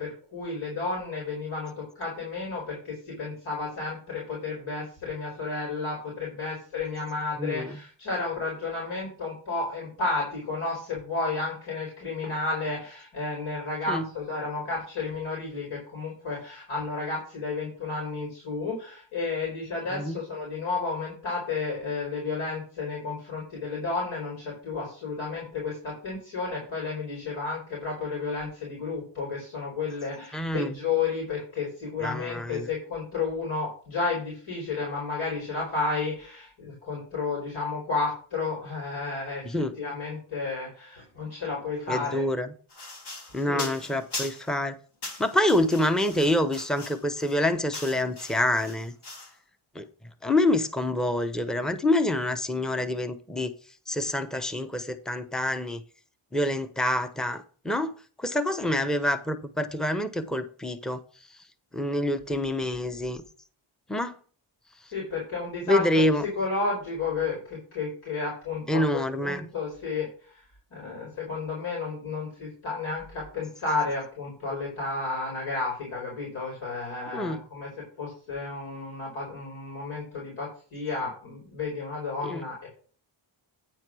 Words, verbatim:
per cui le donne venivano toccate meno perché si pensava sempre potrebbe essere mia sorella, potrebbe essere mia madre, mm. c'era un ragionamento un po' empatico, no? Se vuoi, anche nel criminale, eh, nel ragazzo, mm. erano carceri minorili che comunque hanno ragazzi dai ventuno anni in su, e dice adesso mm. sono di nuovo aumentate eh, le violenze nei confronti delle donne, non c'è più assolutamente questa attenzione, e poi lei mi diceva anche proprio le violenze di gruppo, che sono quelle Mm. peggiori, perché sicuramente ah, se contro uno già è difficile, ma magari ce la fai, contro diciamo quattro eh, effettivamente non ce la puoi fare. È dura. No, sì. non ce la puoi fare. Ma poi ultimamente io ho visto anche queste violenze sulle anziane. A me mi sconvolge veramente. Immagina una signora di, venti, di sessantacinque settanta anni violentata, no? Questa cosa mi aveva proprio particolarmente colpito negli ultimi mesi, ma sì, perché è un disagio vedremo. psicologico che, che, che, che appunto enorme. Punto, sì, eh, secondo me non, non si sta neanche a pensare appunto all'età anagrafica, capito? Cioè, mm. come se fosse una, un momento di pazzia, vedi una donna mm. e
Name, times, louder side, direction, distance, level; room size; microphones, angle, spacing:
voice 1, 0.0-42.2 43.3-43.6 64.9-66.0 66.3-70.4 70.7-82.7, left 3 dB, 75° left, 4.7 m, -32 dB
voice 2, 7.4-7.8 13.9-14.1 19.9-20.2 30.3-30.7 32.0-32.7 39.4-39.7 41.9-42.5 43.3-44.8 45.2-48.9 49.7-49.9 50.2-53.5 53.9-55.8 56.3-61.0 61.7-63.2 63.9-64.2 65.7-66.2 68.7-69.5 77.1-77.4 82.2-82.4, left 1 dB, ahead, 0.8 m, -27 dB
sound 1, 42.7-44.6 45.0-49.4, left 2 dB, 55° left, 2.0 m, -40 dB
9.4 x 4.4 x 6.2 m
cardioid pair, 80°, 50 cm